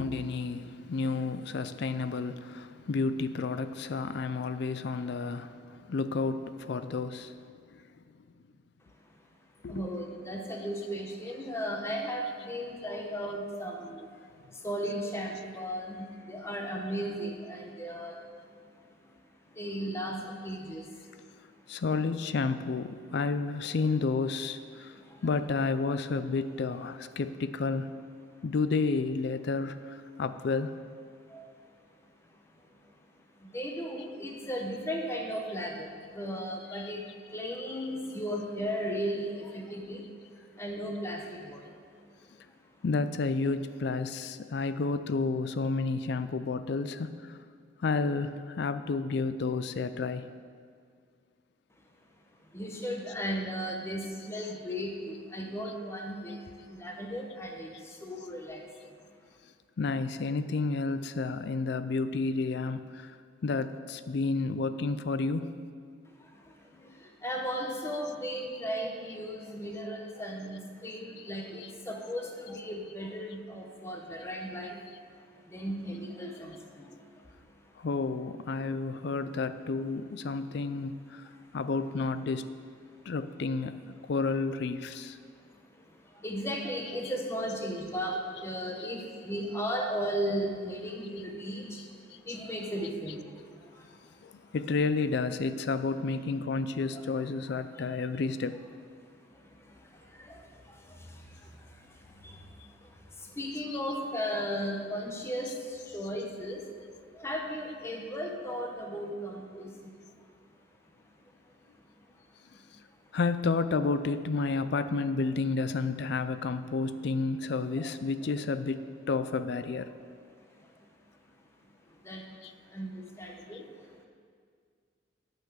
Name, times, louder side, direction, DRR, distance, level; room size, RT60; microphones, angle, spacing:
voice 1, 0.0-5.6 5.9-7.4 9.6-9.9 21.7-24.9 25.2-27.9 28.4-29.8 30.2-30.7 36.7-36.9 42.8-47.1 47.8-50.3 59.8-62.8 63.4-65.5 71.6-71.7 77.8-81.2 81.5-82.5 83.1-85.2 87.0-87.2 88.8-88.9 94.5-98.5 103.7-104.0 105.5-105.6 113.1-119.9 122.4-122.5, left 4 dB, 60° left, 12 dB, 0.4 m, -31 dB
voice 2, 9.5-14.1 14.5-21.8 24.9-25.2 28.3-28.4 31.3-33.0 33.4-40.1 40.5-41.8 42.1-42.5 52.4-59.0 66.0-77.9 81.2-81.5 82.8-83.1 85.2-94.5 97.7-97.8 99.0-110.3 111.1-111.8 112.2-112.3 113.1-113.2 117.8-117.9 120.6-120.9 121.9-124.1, equal, 15° left, 1 dB, 0.8 m, -37 dB
8.9 x 5.8 x 6.4 m, 2.1 s
head